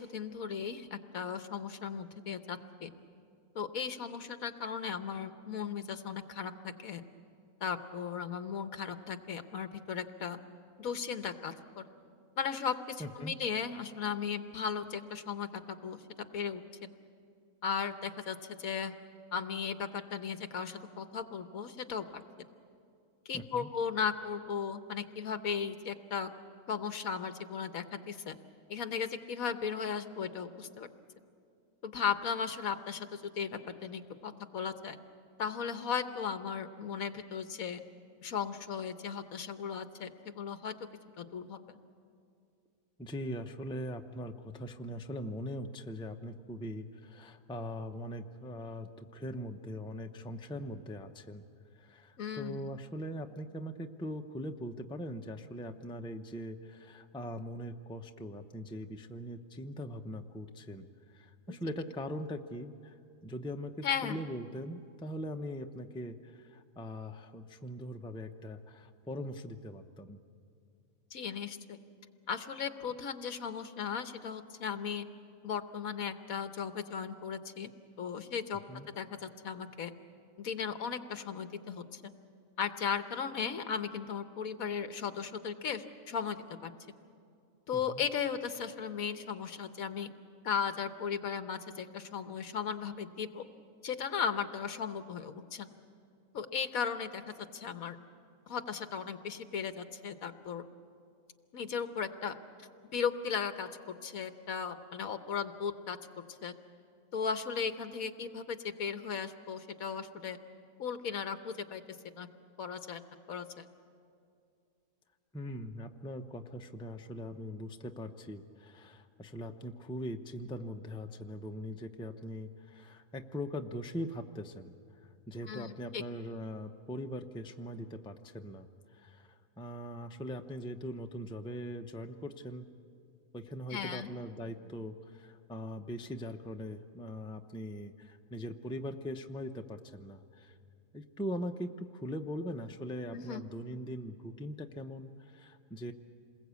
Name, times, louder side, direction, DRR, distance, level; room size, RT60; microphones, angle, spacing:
voice 1, 0.1-2.9 3.5-7.0 7.6-10.4 10.8-11.8 12.4-16.0 16.3-16.9 17.6-18.9 19.3-22.2 23.3-26.3 26.7-28.4 28.7-30.9 31.8-35.0 35.4-37.8 38.2-40.7 41.2-41.8 52.2-52.7 61.5-61.6 63.8-64.2 71.1-71.8 72.3-75.0 75.4-77.7 78.0-78.6 79.0-79.9 80.4-82.0 82.6-86.7 87.7-90.1 90.4-93.4 93.8-95.7 96.3-97.2 97.5-98.0 98.5-100.6 101.5-102.3 102.9-103.7 104.0-106.0 106.4-106.5 107.1-110.4 110.8-111.8 112.2-112.3 112.6-113.0 113.3-113.6 125.4-126.0 133.7-134.1 143.1-143.4, left 6 dB, 70° left, 9 dB, 1.4 m, -36 dB
voice 2, 13.0-13.3 23.3-23.7 43.0-51.4 51.7-60.9 61.1-63.0 63.2-70.2 78.7-78.9 87.7-88.0 115.3-124.7 125.0-132.7 133.3-140.6 140.9-145.9, equal, 5° left, 4 dB, 0.5 m, -41 dB
27.5 x 21.0 x 8.3 m, 2.4 s
omnidirectional pair, 1.5 m